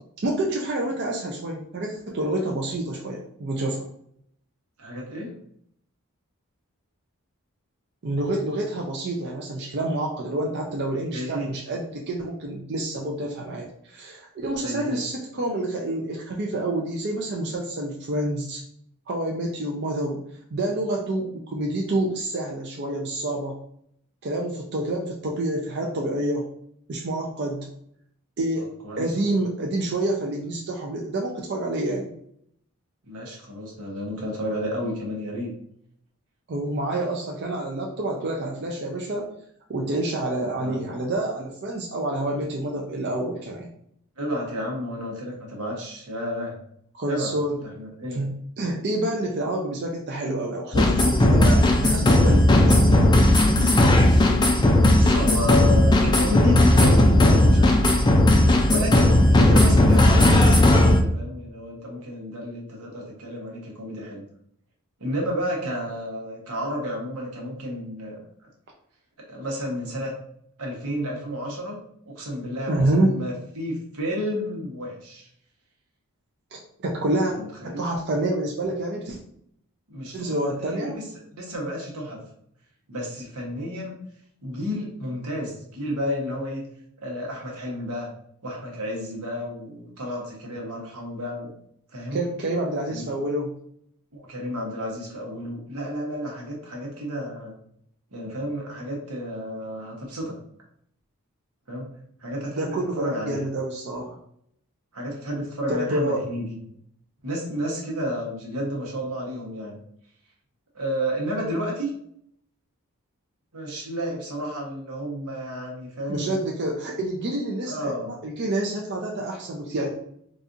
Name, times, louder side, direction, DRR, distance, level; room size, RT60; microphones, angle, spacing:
voice 1, 0.2-3.9 8.0-18.6 19.1-20.2 20.5-23.6 24.2-26.5 26.9-27.7 28.4-28.7 29.0-32.1 36.5-39.3 39.7-43.7 46.9-47.5 48.1-53.1 72.7-73.1 76.5-77.3 77.6-79.2 80.1-81.0 92.1-93.5 102.5-104.2 105.7-106.2 116.1-119.9, right 1 dB, 50° right, -1 dB, 0.4 m, -28 dB
voice 2, 4.8-5.4 11.1-11.5 14.6-15.0 28.8-29.4 33.0-35.5 40.3-40.8 44.2-46.6 47.0-48.2 54.9-58.0 58.7-64.2 65.0-68.2 69.3-70.2 70.6-71.8 72.1-75.3 77.3-77.9 79.9-80.4 80.6-81.0 81.3-82.2 82.9-83.9 84.4-86.7 87.0-88.1 88.4-91.5 91.9-92.2 92.9-93.1 94.1-97.6 98.1-100.3 101.7-101.9 102.2-102.7 103.0-103.4 104.9-106.6 107.2-109.8 110.7-111.9 113.5-116.4 117.6-118.2, equal, 85° right, -2 dB, 1.1 m, -31 dB
Taiko drums, 50.7-61.0, left 1 dB, 20° left, 0.3 m, -16 dB
4.0 x 2.4 x 2.5 m, 0.68 s
head